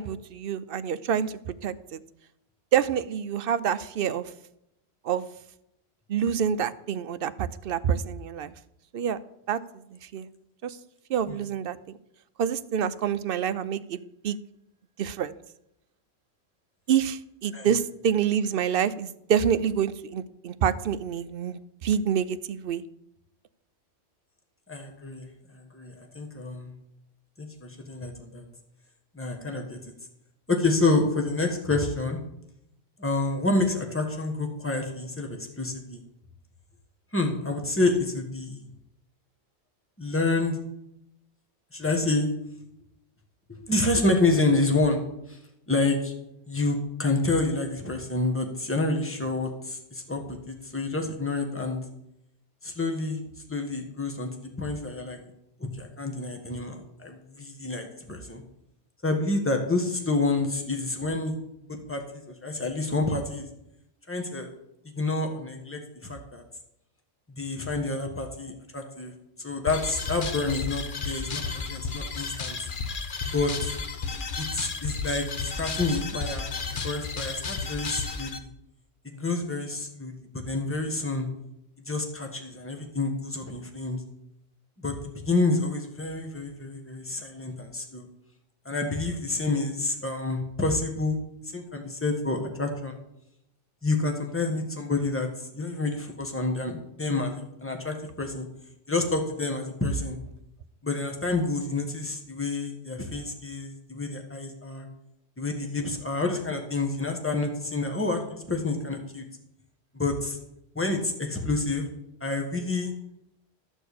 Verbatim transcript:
valuable to you and you're trying to protect it, definitely you have that fear of of losing that thing or that particular person in your life. So yeah, that is the fear. Just fear of losing that thing. Because this thing has come into my life and make a big difference. If it, this thing leaves my life, it's definitely going to in, impact me in a n- big negative way. I agree. I agree. I think um thank you for shedding light on that. Now I kind of get it. Okay, so for the next question, um, what makes attraction grow quietly instead of explosively? Hmm, I would say it would be learned. Should I say defense mechanisms is one. Like you can tell you like this person, but you're not really sure what is up with it, so you just ignore it and slowly, slowly it grows onto the point that you're like, okay, I can't deny it anymore. I really like this person. So I believe that those slow ones is when both parties, or should I say at least one party is trying to ignore or neglect the fact that they find the other party attractive. So that's that burn is not there, it's not urgent, it's not instant. But it's it's like starting a fire, a forest fire. It starts very slowly. It grows very slowly, but then very soon it just catches and everything goes up in flames. But the beginning is always very, very, very, very silent and slow. And I believe the same is um, possible. The same can be said for attraction. You can sometimes meet somebody that you don't even really focus on them, them as an attractive person. You just talk to them as a person. But then as time goes, you notice the way their face is, the way their eyes are, the way the lips are, all those kind of things. You now start noticing that, oh, actually, this person is kind of cute. But when it's explosive, I really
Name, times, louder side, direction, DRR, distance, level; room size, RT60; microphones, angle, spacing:
voice 1, 0.0-2.0 2.7-4.3 5.0-5.3 6.1-8.5 8.9-9.2 9.5-9.6 9.9-10.3 10.6-10.8 11.1-11.8 12.4-14.4 15.0-15.3 16.9-22.8, right 8 dB, 65° right, 14 dB, 0.7 m, -27 dB
voice 2, 24.7-25.3 25.6-26.7 27.4-28.5 29.1-29.8 30.5-32.2 33.0-36.0 37.1-38.7 40.0-40.6 41.7-42.3 43.6-45.0 45.3-45.4 45.7-46.1 46.5-51.8 52.6-53.2 53.5-54.3 54.6-55.3 55.6-58.4 59.0-61.4 61.7-62.0 62.4-63.5 64.1-64.5 64.8-66.4 67.4-69.1 69.4-72.6 73.3-73.7 74.4-76.4 76.7-78.5 79.0-81.3 81.9-84.0 84.8-88.1 88.6-91.2 91.4-92.9 93.8-98.5 98.9-100.2 100.8-104.9 105.4-109.2 109.9-110.4 110.7-111.9 112.2-112.9, left 2 dB, 10° left, 3 dB, 1.4 m, -28 dB
sound 1, 69.7-78.4, left 4 dB, 50° left, 1.0 m, -33 dB
13.0 x 4.5 x 8.3 m, 0.81 s
omnidirectional pair, 1.1 m